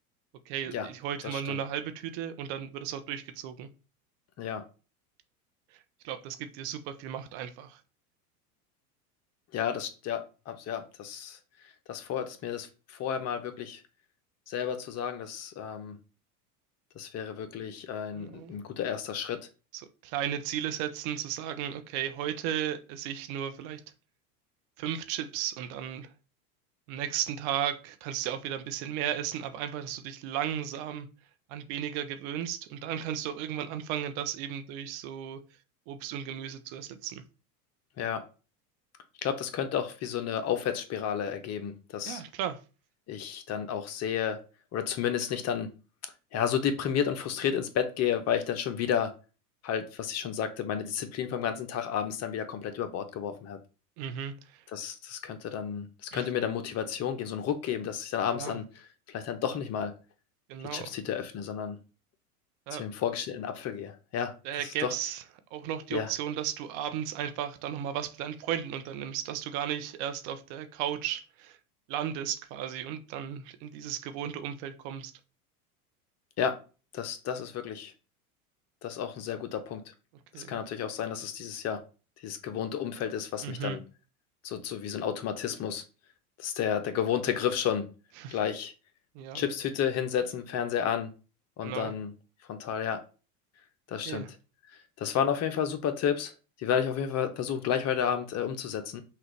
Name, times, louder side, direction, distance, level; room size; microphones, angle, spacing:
voice 1, 0.5-3.7 6.0-7.8 18.1-18.5 19.7-23.8 24.8-26.1 26.9-31.1 31.5-35.4 35.9-37.2 42.1-42.6 54.0-54.6 56.1-56.2 58.3-58.6 60.5-60.9 62.7-62.8 64.4-65.2 65.5-71.6 71.9-75.1 80.3-80.6 83.4-83.8 88.2-88.4 89.1-89.4 91.6-91.9 94.0-94.3, right 10 dB, 55° right, 0.7 m, -35 dB
voice 2, 1.2-1.6 4.4-4.6 9.5-11.4 11.9-13.8 14.5-16.0 17.0-19.4 38.0-38.2 39.2-42.2 43.1-44.4 44.7-45.7 46.3-49.1 49.6-53.6 54.7-58.6 59.1-59.9 60.7-61.8 62.7-64.3 64.6-64.9 65.9-66.1 76.4-76.6 76.9-77.9 78.8-79.8 80.5-81.8 82.2-83.8 84.4-85.8 86.4-87.9 88.3-88.7 89.3-91.1 91.6-92.1 92.5-93.0 93.9-94.2 94.7-96.3 96.6-99.0, left 8 dB, 35° left, 0.7 m, -31 dB
5.7 x 2.4 x 3.2 m
hypercardioid pair, 95°, 45 cm